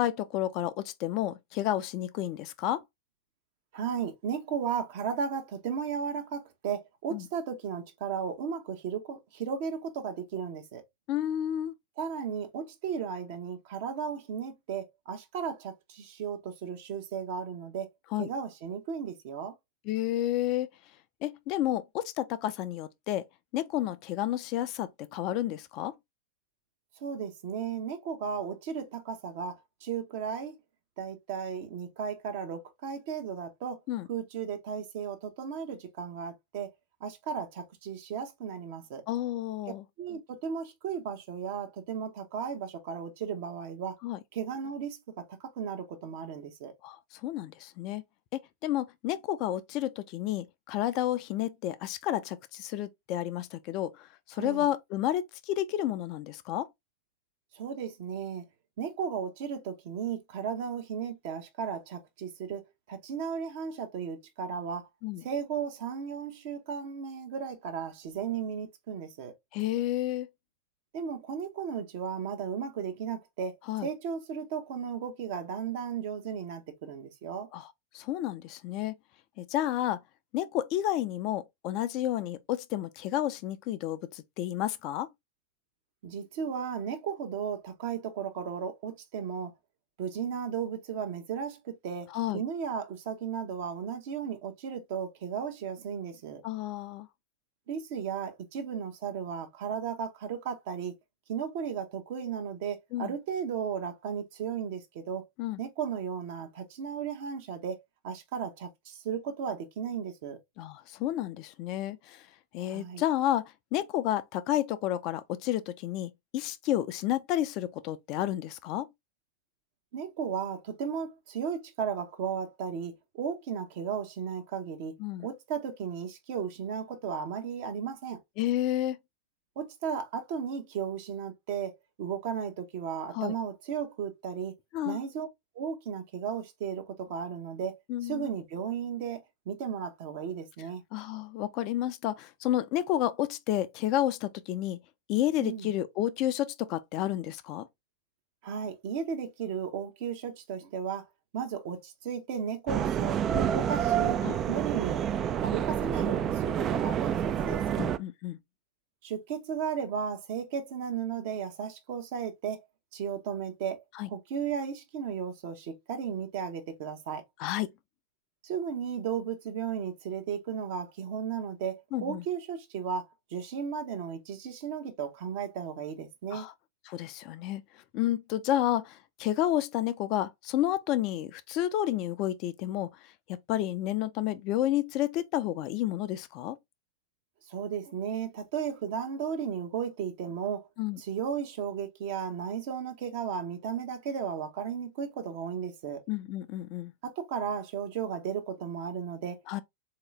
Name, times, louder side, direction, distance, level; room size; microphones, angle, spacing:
voice 1, 0.0-2.8 7.1-7.3 11.1-11.7 18.1-18.3 19.9-20.7 21.2-23.2 23.5-25.9 33.9-34.1 39.1-39.8 44.0-44.2 46.8-47.0 47.2-48.0 48.3-56.7 65.0-65.2 69.5-70.3 73.7-73.9 77.5-77.7 77.9-78.9 79.4-80.0 80.3-85.1 92.1-92.4 96.4-97.1 102.9-103.1 105.4-105.6 110.6-112.2 112.5-118.9 125.0-125.3 128.4-129.0 133.1-133.3 134.7-135.0 137.9-138.3 140.9-144.8 145.1-147.7 154.2-154.4 157.8-158.4 164.0-164.1 167.4-167.7 171.9-172.2 176.3-176.5 176.9-177.6 177.9-182.9 183.3-186.6 190.8-191.0 196.1-196.9 199.5-199.6, left 13 dB, 45° left, 0.5 m, -31 dB
voice 2, 3.7-10.8 12.0-17.9 18.2-19.5 27.0-30.5 31.0-33.8 34.1-36.7 37.0-39.0 40.0-44.0 44.3-46.7 54.3-54.7 57.5-58.5 58.8-64.9 65.2-69.3 70.9-73.6 73.8-77.5 86.0-89.5 90.0-96.4 97.7-101.0 101.3-105.3 105.6-110.4 112.7-113.0 119.9-124.9 125.2-128.2 129.6-134.5 134.8-135.3 135.5-140.8 145.4-145.7 148.4-151.1 151.3-154.2 154.5-155.0 155.4-157.8 159.0-162.6 162.9-163.8 164.1-167.2 168.4-176.4 187.5-190.7 191.0-196.0 197.0-199.4, right 7 dB, 55° right, 1.0 m, -35 dB
sound 1, 152.7-158.0, right 9 dB, 30° right, 0.4 m, -28 dB
3.9 x 2.8 x 3.1 m
figure-of-eight pair, 90°, 0 cm